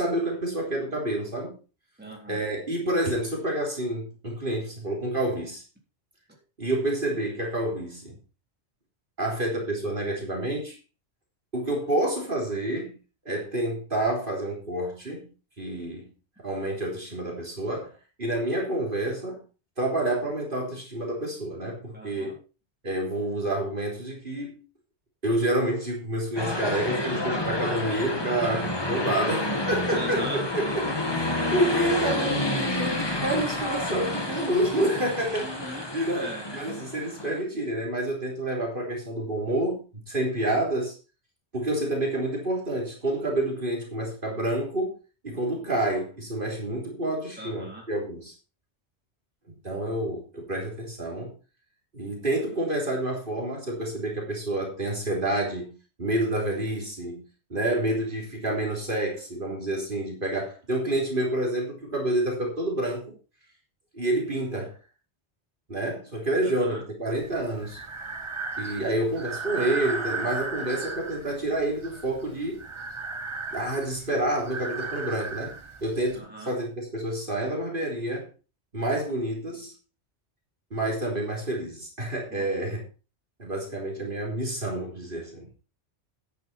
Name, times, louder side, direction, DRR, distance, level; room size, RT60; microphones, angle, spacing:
voice 1, 0.0-1.6 2.3-5.6 6.6-8.2 9.2-10.8 11.5-13.0 13.3-16.1 16.4-17.9 18.2-19.4 19.8-22.4 22.8-24.6 25.2-30.9 31.1-35.5 35.9-41.0 41.5-45.0 45.2-48.3 49.6-51.3 51.9-63.2 63.9-64.8 65.7-67.8 68.6-72.7 73.5-78.3 78.7-79.7 80.7-82.8 83.4-85.5, right 1 dB, 50° right, -1 dB, 3.7 m, -28 dB
voice 2, 2.0-2.4 21.9-22.4 29.9-30.5 30.9-31.0 31.6-31.7 35.4-36.4 47.4-47.8 66.4-66.8 76.1-76.5 82.3-82.5, right 1 dB, 10° right, -2 dB, 3.7 m, -39 dB
sound 1, 26.4-37.4, left 1 dB, 20° left, 1.9 m, -29 dB
Breathing, 67.2-76.2, right 3 dB, 30° right, 0.9 m, -35 dB
10.5 x 9.6 x 4.4 m, 0.33 s
omnidirectional pair, 1.2 m